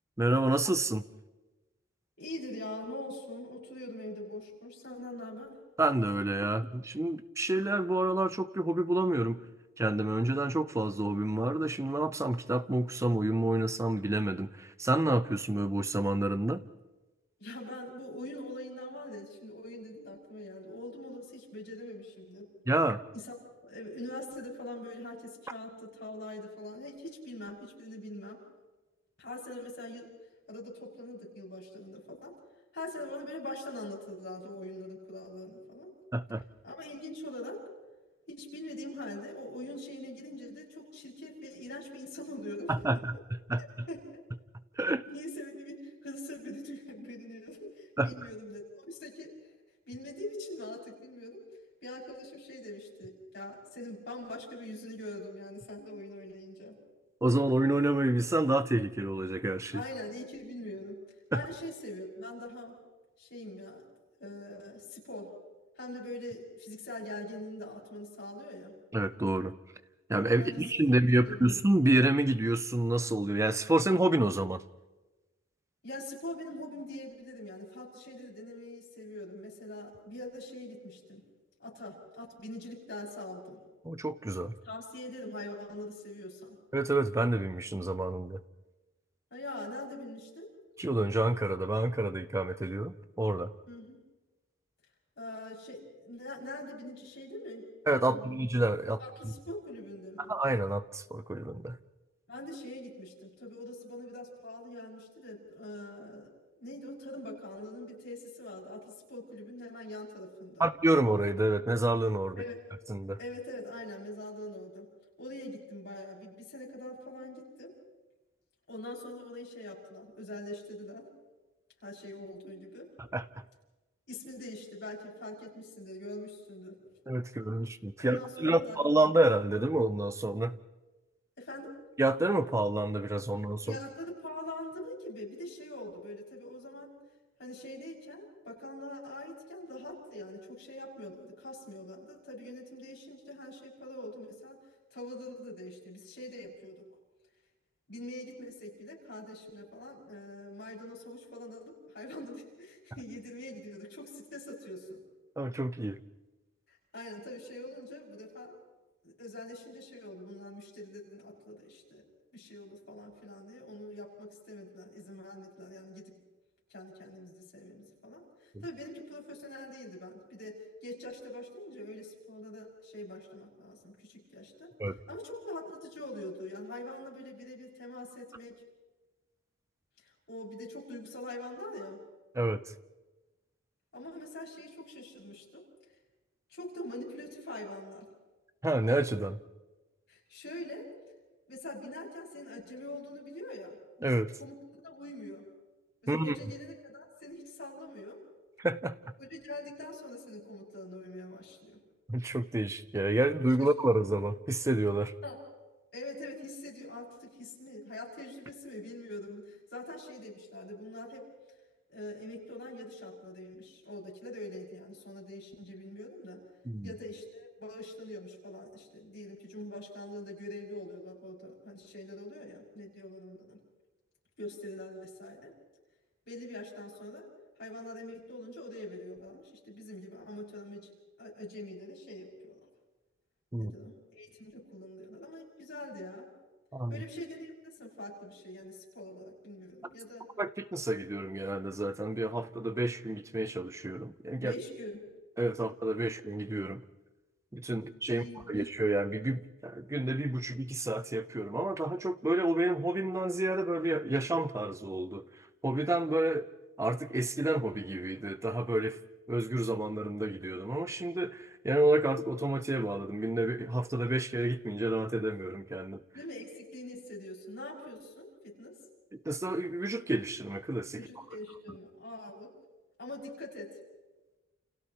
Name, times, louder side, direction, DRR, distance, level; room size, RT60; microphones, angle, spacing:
voice 1, 0.2-1.1 5.8-9.4 9.8-16.6 22.7-23.0 36.1-36.4 42.7-43.2 43.5-43.6 44.8-45.0 48.0-48.1 57.2-59.8 61.3-61.4 68.9-69.5 70.1-74.6 83.8-84.5 86.7-88.4 90.8-93.5 97.9-99.0 100.3-101.8 110.6-112.4 112.9-113.2 123.1-123.2 127.1-130.6 132.0-133.8 155.4-156.0 174.8-175.0 182.4-182.6 188.6-189.4 194.0-194.3 196.1-196.4 198.6-199.0 202.1-205.1 216.7-216.9 233.5-233.7 236.7-237.0 240.4-244.5 245.4-246.8 247.5-255.2 255.6-256.5 256.8-259.0 259.3-266.0 269.3-271.0, right 1 dB, 15° right, 13 dB, 0.6 m, -29 dB
voice 2, 2.2-5.6 17.4-22.5 23.1-28.4 29.2-30.1 30.5-32.3 32.7-35.9 36.6-37.6 38.3-43.0 43.6-44.0 45.1-49.5 49.9-51.4 51.8-56.8 59.7-61.0 61.3-62.8 63.2-63.8 64.2-65.3 65.8-68.7 70.4-71.4 75.8-81.2 81.6-83.6 84.6-86.6 89.3-90.5 93.7-94.0 95.2-97.7 98.1-98.4 99.0-100.3 102.3-106.3 106.6-110.6 112.4-112.6 113.2-114.9 115.2-117.7 118.7-121.1 121.8-122.9 124.1-126.7 128.0-129.0 131.4-131.7 133.6-136.9 137.4-144.6 144.9-146.8 147.9-155.0 156.7-158.5 159.0-162.0 162.3-166.1 166.7-174.7 175.1-178.5 180.0-182.0 183.9-185.7 186.5-188.1 190.1-190.9 191.5-193.8 194.4-195.4 196.0-198.2 199.2-201.8 203.6-203.7 205.2-205.4 205.9-211.3 211.9-216.4 216.8-223.6 224.4-225.5 226.3-227.3 227.6-230.9 231.2-232.6 233.6-236.3 236.9-240.3 244.4-245.1 248.1-248.6 266.1-268.8 270.9-272.5 273.0-273.8, left 1 dB, 55° left, -4 dB, 6.7 m, -43 dB
30.0 x 29.0 x 3.0 m, 1.1 s
head